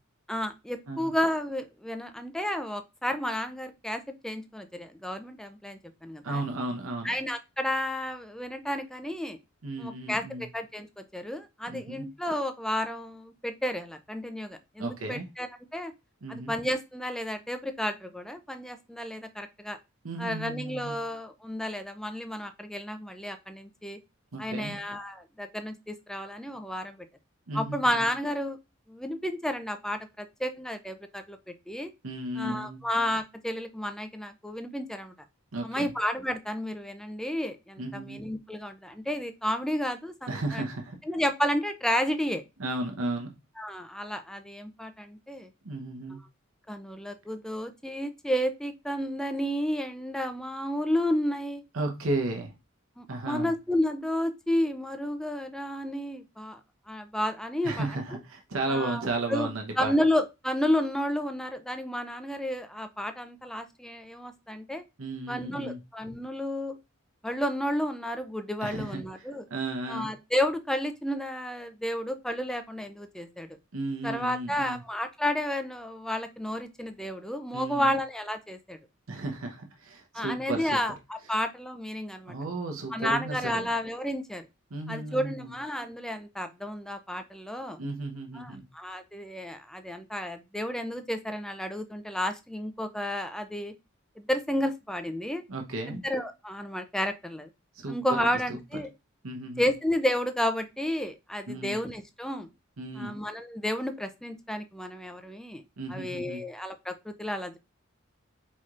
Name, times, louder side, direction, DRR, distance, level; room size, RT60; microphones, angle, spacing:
voice 1, 0.3-6.4 7.0-9.4 9.8-15.9 16.3-19.8 20.2-24.0 24.4-27.0 27.5-28.6 28.9-31.9 32.4-35.1 35.6-40.6 41.1-42.4 43.0-43.1 43.6-45.5 46.1-46.2 46.7-51.6 53.0-56.6 56.9-58.0 58.7-59.0 59.3-59.5 59.8-64.8 65.3-66.8 67.2-69.4 69.9-73.6 74.0-78.8 80.1-82.4 82.9-84.5 84.9-87.8 88.3-93.7 94.2-95.4 95.9-97.5 97.9-98.9 99.6-102.5 103.0-105.6 105.9-107.6, left 1 dB, 5° left, 8 dB, 0.4 m, -31 dB
voice 2, 6.2-7.1 9.6-10.5 11.7-12.1 14.8-15.3 16.2-16.5 20.0-21.0 24.3-24.8 27.5-27.8 32.0-32.8 35.5-35.9 37.8-38.2 40.3-41.0 42.6-43.3 45.6-46.2 51.7-52.5 53.1-53.5 57.6-59.9 65.0-65.8 68.6-70.1 73.7-74.8 77.5-77.9 79.1-80.8 82.3-83.7 84.7-85.5 87.8-88.6 95.5-96.0 97.7-98.6 99.2-99.7 101.5-101.8 102.8-103.2 105.8-106.4, right 2 dB, 90° right, 3 dB, 0.9 m, -34 dB
4.7 x 4.2 x 2.4 m, 0.25 s
head